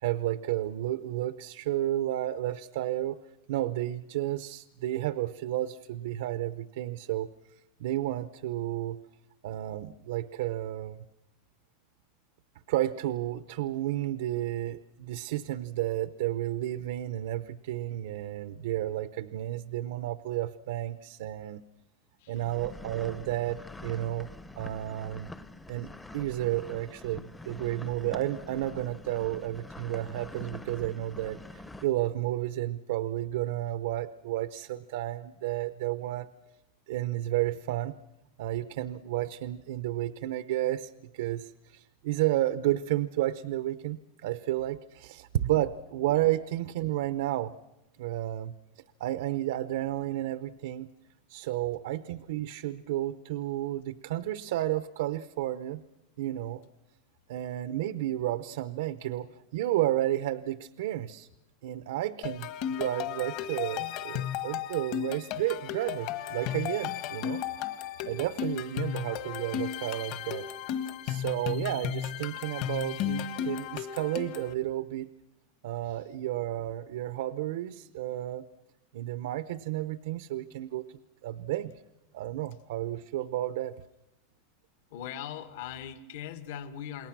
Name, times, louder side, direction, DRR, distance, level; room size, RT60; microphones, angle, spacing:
voice 1, 0.0-3.2 3.5-9.0 9.4-11.0 12.7-21.6 22.3-24.3 24.6-25.3 25.7-36.3 36.9-37.9 38.4-47.5 48.0-50.9 51.3-55.8 56.2-56.6 57.3-61.3 61.6-67.4 68.0-70.4 70.7-75.1 75.6-78.4 78.9-81.7 82.1-83.7, right 14 dB, 70° right, 12 dB, 0.7 m, -32 dB
sound 1, 22.3-31.9, left 2 dB, 5° left, 0.7 m, -45 dB
sound 2, 62.2-74.5, left 10 dB, 45° left, 1.5 m, -34 dB
voice 2, 84.9-87.1, left 9 dB, 60° left, 10 dB, 1.5 m, -40 dB
28.5 x 21.0 x 6.1 m, 0.94 s
supercardioid pair, 165°, 0 cm